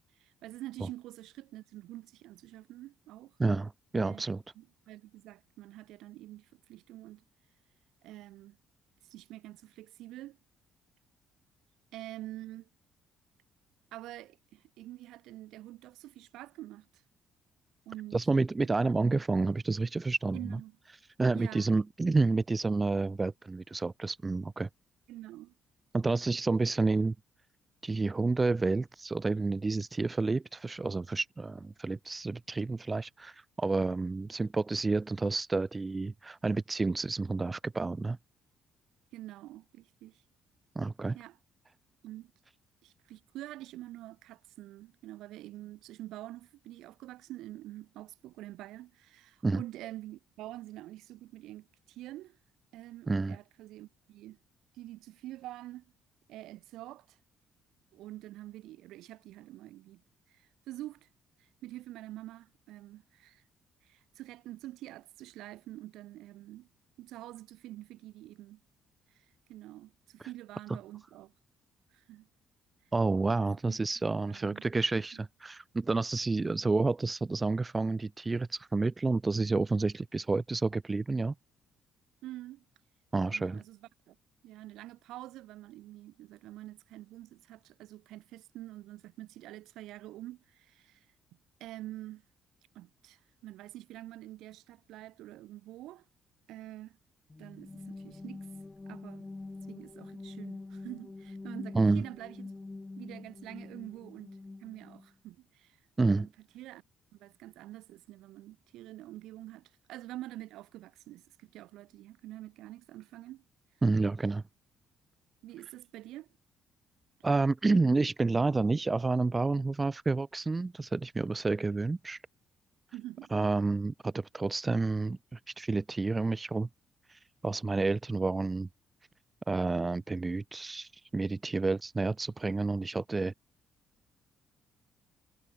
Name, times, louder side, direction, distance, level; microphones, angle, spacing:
voice 1, 0.2-3.4 4.0-4.2 4.6-7.2 8.0-8.6 9.0-10.4 11.9-12.7 13.9-17.0 17.9-18.2 20.3-20.8 21.3-21.8 25.1-25.6 39.1-40.2 41.1-41.4 42.0-42.3 42.8-52.4 52.7-54.4 54.7-55.9 56.3-57.2 57.9-60.0 60.3-61.1 61.4-63.4 63.8-66.7 67.0-68.6 69.1-71.3 71.9-72.3 73.6-73.8 74.3-74.6 76.4-76.5 82.2-82.6 83.3-83.8 84.1-84.2 84.4-91.1 91.6-92.2 92.7-96.1 96.5-97.0 97.4-98.5 98.9-99.3 99.7-102.5 103.0-105.8 106.0-106.3 106.5-106.8 107.2-113.4 115.4-116.3 122.9-123.4, right 15 dB, 90° right, 2.1 m, -46 dB
voice 2, 3.4-4.4 18.1-20.6 21.2-24.7 25.9-27.1 27.8-38.2 40.8-41.2 49.4-49.6 53.1-53.4 72.9-81.3 83.1-83.6 101.7-102.0 106.0-106.3 113.8-114.4 117.2-122.2 123.3-126.7 127.1-128.7 129.5-133.3, right 3 dB, 20° right, 0.6 m, -29 dB
sound 1, 97.3-105.1, left 3 dB, 15° left, 5.6 m, -45 dB
cardioid pair, 125°, 0 cm